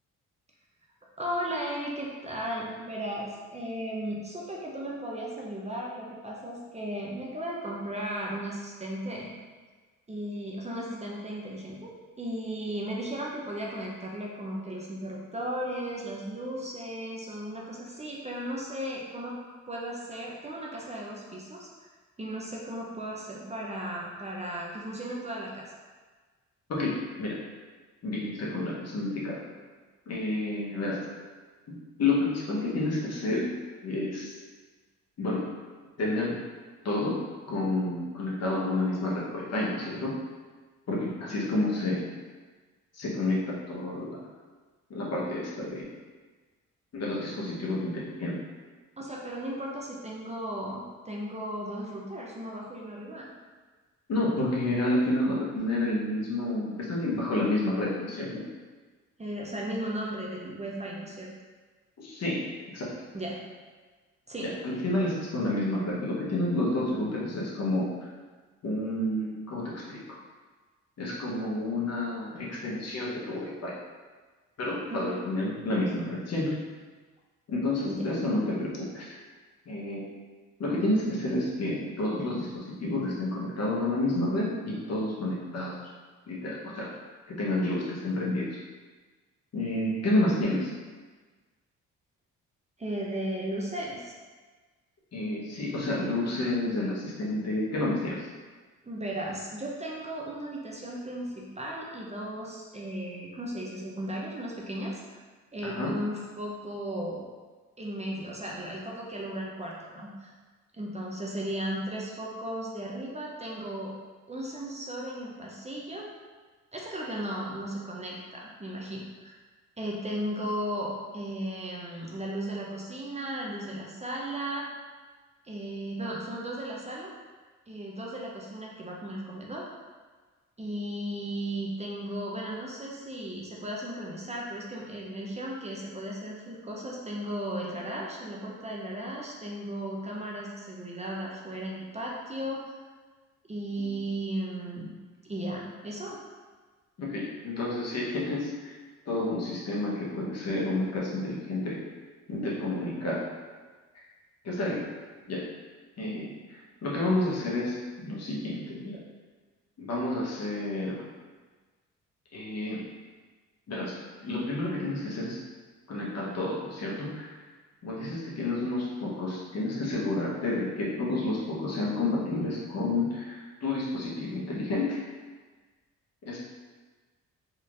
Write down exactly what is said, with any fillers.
Hola, Eddie, ¿qué tal? Verás, em, supe que tú me podías ayudar. Lo que pasa es que me acabo de comprar un asistente y, o sea, un asistente inteligente y me dijeron que podía conectarle como que los interruptores, las luces o una cosa así, pero no sé cómo puedo hacer. Tengo una casa de dos pisos y no sé cómo puedo hacer para, para que funcione en toda la casa. Ok, mira, bien, estoy con la persona indicada. Eh, verás, lo principal que tienes que hacer es, bueno, tener todo con, conectado a una misma red Wi-Fi, ¿no es cierto? Porque así es como se, se conecta toda la, la parte esta de, de los dispositivos inteligentes. O sea, pero no importa si tengo, tengo dos routers, uno abajo y uno arriba. No, porque a la final vas a tener el mismo, están bajo la misma red, ¿no es cierto? Eh, o sea, el mismo nombre del Wi-Fi, ¿no es cierto? Sí, exacto. Ya, sí. Ya, al final estás con la misma red. Lo que tienen los dos routers es como un, ¿cómo te explico? Es como una extensión de tu Wi-Fi, pero vas a tener la misma red siempre. Entonces, de Ya. eso no te preocupes. Eh, lo que tienes que hacer es que todos los dispositivos estén conectados a la misma red y todos conectados, literal, o sea, que tengan luz, que estén prendidos. Eh, ¿qué nomás tienes? Eh, de luces. Eh, sí, o sea, luces, el asistente, ¿qué nomás tienes? Verás, yo tengo una habitación principal y dos, eh, ¿cómo se dice? Secundarias, unas pequeñas, eh, Ajá, con un foco en medio, o sea, el, el foco que alumbra el cuarto, ¿no? Entonces serían tres focos de arriba. Tengo un sensor en el pasillo. Este creo que no, no se conecta, me imagino. Eh, tengo em, la luz de la cocina, la luz de la sala. Eh, bueno, son dos de la sala, eh, dos de la cocina que va con el comedor. Y tengo, bueno, no sé si se puede sincronizar, pero es que eh, me dijeron que se podía hacer full cosas. Tengo el garage, la puerta del garage, tengo cámaras de seguridad afuera en el patio y, mm, y ya, eso. ok. Entonces sí tienes todo un sistema que puede ser una casa inteligente intercomunicada, que está bien. Ya. Eh, lo que vamos a hacer es lo siguiente, mira. Vamos a hacer, eh, verás, lo primero que tienes que hacer es conectar todo, ¿no es cierto? Como dices que tienes unos focos, tienes que asegurarte de que todos los focos sean compatibles con tu dispositivo inteligente. Es,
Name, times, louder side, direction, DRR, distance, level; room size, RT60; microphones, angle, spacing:
voice 1, 1.2-9.3 10.1-11.9 12.2-19.4 19.7-21.7 22.2-25.7 49.0-53.3 59.2-61.3 63.1-63.4 64.3-64.5 74.9-75.2 77.8-78.0 92.8-94.1 98.8-105.0 105.5-107.2 107.8-110.3 110.7-113.9 114.3-116.1 116.7-119.4 119.8-124.7 125.4-127.1 127.7-129.7 130.6-142.8 143.4-144.9 145.2-146.2, right 1 dB, 20° right, -3 dB, 0.7 m, -35 dB
voice 2, 28.0-29.4 30.1-31.0 31.7-33.5 33.8-34.4 35.2-35.4 36.0-36.3 36.8-37.2 37.5-40.2 40.9-42.0 42.9-44.2 44.9-45.9 46.9-48.4 54.1-58.3 62.0-62.4 62.7-62.9 64.4-68.1 68.6-70.2 71.0-73.7 74.6-76.6 77.5-79.2 79.7-80.0 80.6-85.8 86.3-86.9 87.3-88.5 89.5-90.7 95.1-98.3 105.6-105.9 147.0-148.7 149.0-151.8 152.3-153.2 153.9-154.0 154.4-154.8 155.3-155.4 156.0-157.8 158.0-159.0 159.8-161.0 162.3-162.8 163.7-165.4 165.9-167.3 167.8-175.0 176.2-176.4, left 2 dB, 55° left, -5 dB, 1.2 m, -30 dB
4.2 x 3.0 x 2.5 m, 1.4 s
supercardioid pair, 65°, 31 cm